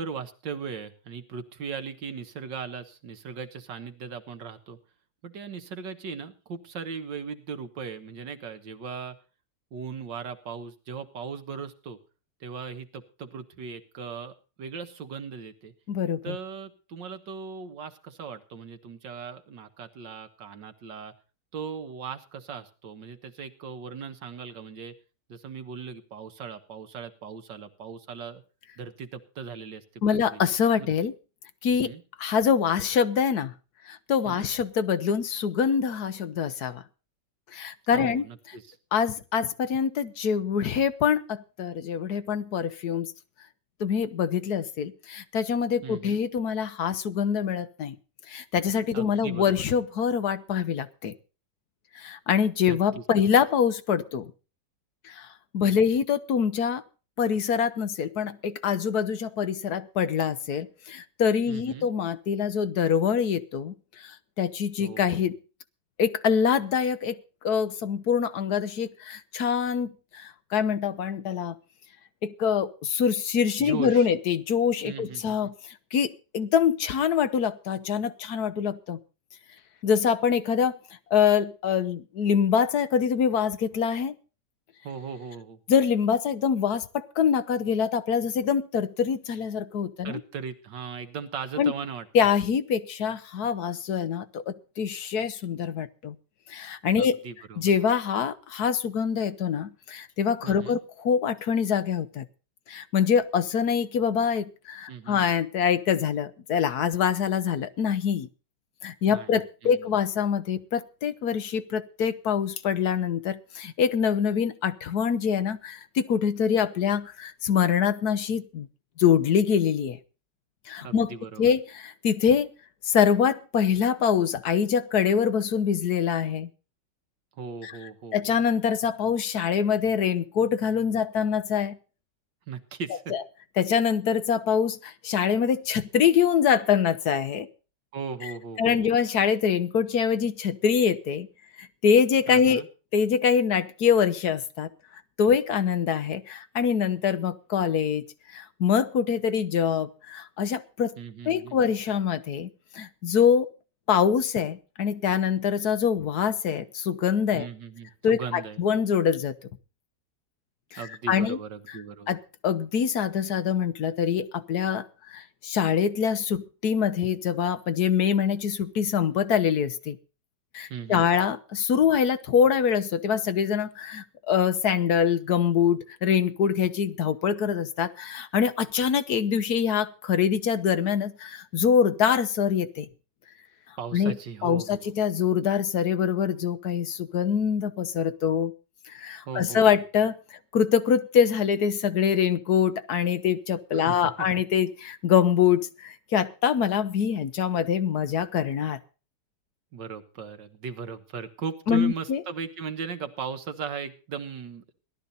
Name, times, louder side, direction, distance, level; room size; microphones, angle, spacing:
voice 1, 0.0-4.8 5.2-9.2 9.7-12.0 12.4-15.7 16.2-21.1 21.5-24.9 25.3-28.4 28.8-30.4 30.8-30.9 31.8-32.0 34.3-34.5 37.9-38.8 45.8-46.2 48.9-49.7 52.7-53.0 55.6-55.9 61.5-61.9 64.8-65.3 73.6-74.1 74.8-75.5 84.8-85.6 90.0-92.1 97.0-97.7 100.4-100.8 104.9-105.3 109.0-109.9 120.8-121.5 127.4-128.2 132.5-133.1 137.9-139.0 142.3-142.7 151.0-151.6 157.3-158.6 160.8-162.1 170.7-171.1 183.8-184.8 189.3-189.8 193.7-194.3 199.7-204.7, right 6 dB, 85° right, 2.0 m, -38 dB
voice 2, 15.9-16.4 30.0-31.1 31.6-31.9 32.2-33.5 33.9-36.8 37.5-38.2 38.9-43.1 43.8-47.9 48.3-51.1 51.9-54.3 55.0-55.3 55.5-56.8 57.2-65.3 66.0-67.2 67.4-71.6 72.2-75.5 75.9-79.0 79.8-80.8 81.1-84.1 85.7-90.2 91.6-91.7 92.1-96.1 96.5-97.2 97.6-102.2 102.7-108.3 108.8-118.7 119.0-120.0 120.7-121.1 121.4-122.5 122.8-126.5 127.6-127.7 128.1-131.8 133.1-133.2 133.6-137.5 138.6-141.3 141.6-142.6 142.9-144.7 145.2-148.0 148.3-151.0 151.3-152.5 152.7-153.5 153.9-157.5 158.0-159.3 160.7-160.8 161.1-161.4 162.1-170.0 170.5-182.9 183.9-184.2 184.4-188.5 188.9-198.8 201.7-202.2, left 7 dB, 65° left, 1.3 m, -24 dB
17.5 x 12.0 x 4.1 m
omnidirectional pair, 1.9 m